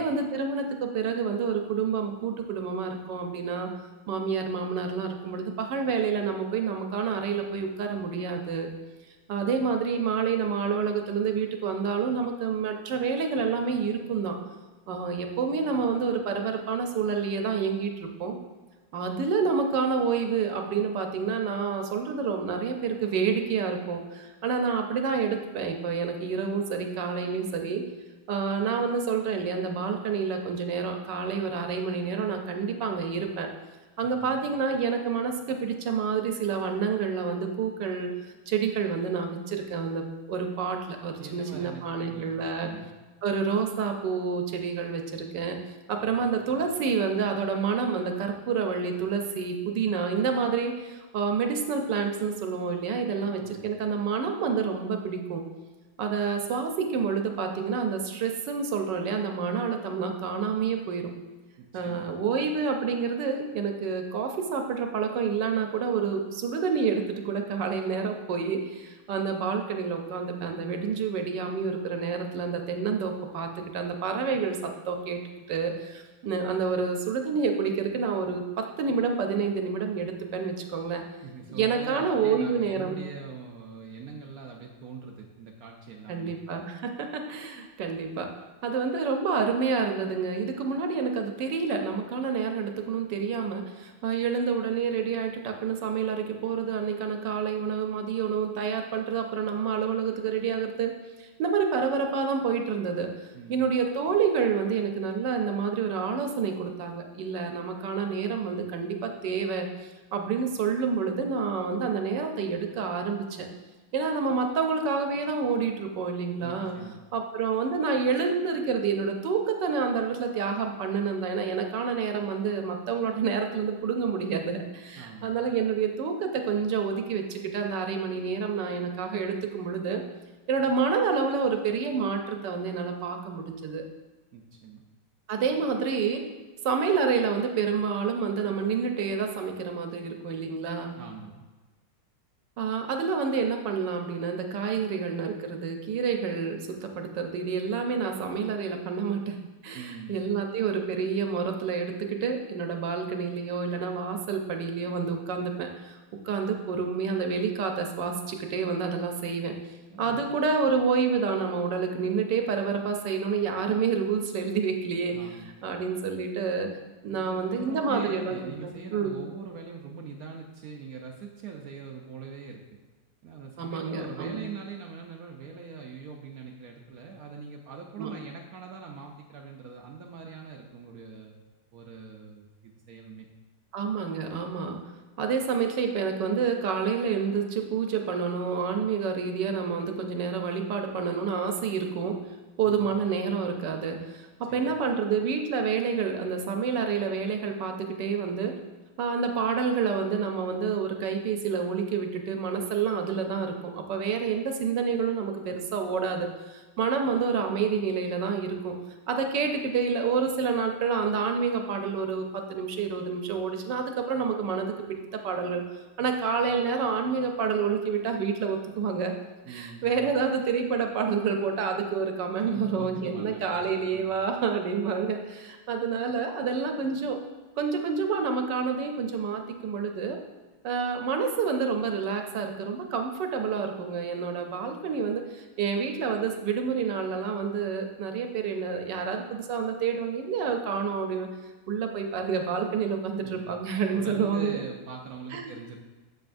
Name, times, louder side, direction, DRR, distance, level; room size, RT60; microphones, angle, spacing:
voice 1, 0.0-3.7 4.1-8.7 9.3-14.4 14.9-18.4 18.9-27.8 28.3-33.5 34.0-42.7 43.2-45.6 45.9-55.4 56.0-61.1 61.7-75.2 75.5-81.0 81.5-83.0 86.1-88.3 88.6-100.9 101.2-113.5 113.9-116.7 117.1-130.0 130.5-133.9 135.3-136.2 136.6-141.0 142.6-149.4 149.6-156.0 156.2-159.5 160.0-165.2 165.6-166.7 167.0-169.2 173.6-174.4 178.0-178.1 183.7-184.8 185.2-192.2 192.6-198.6 199.0-208.8 209.1-215.6 216.0-219.1 219.5-227.2 227.6-230.2 230.6-241.3 241.7-244.6 245.3-245.5, right 6 dB, 70° right, 4 dB, 1.2 m, -28 dB
voice 2, 34.0-34.4 41.2-42.3 42.6-42.9 46.0-46.6 53.3-53.7 61.6-62.1 81.2-86.4 103.3-103.6 116.4-117.0 125.0-125.3 134.3-134.8 135.5-135.7 141.0-141.4 149.7-150.2 159.9-160.3 165.1-165.5 167.0-172.6 173.2-181.3 181.7-183.3 192.6-193.0 194.5-194.8 219.5-220.1 222.5-224.1 243.2-243.6 243.9-245.8, right 6 dB, 85° right, 1 dB, 0.8 m, -42 dB
7.9 x 7.1 x 2.6 m, 1.3 s
omnidirectional pair, 2.3 m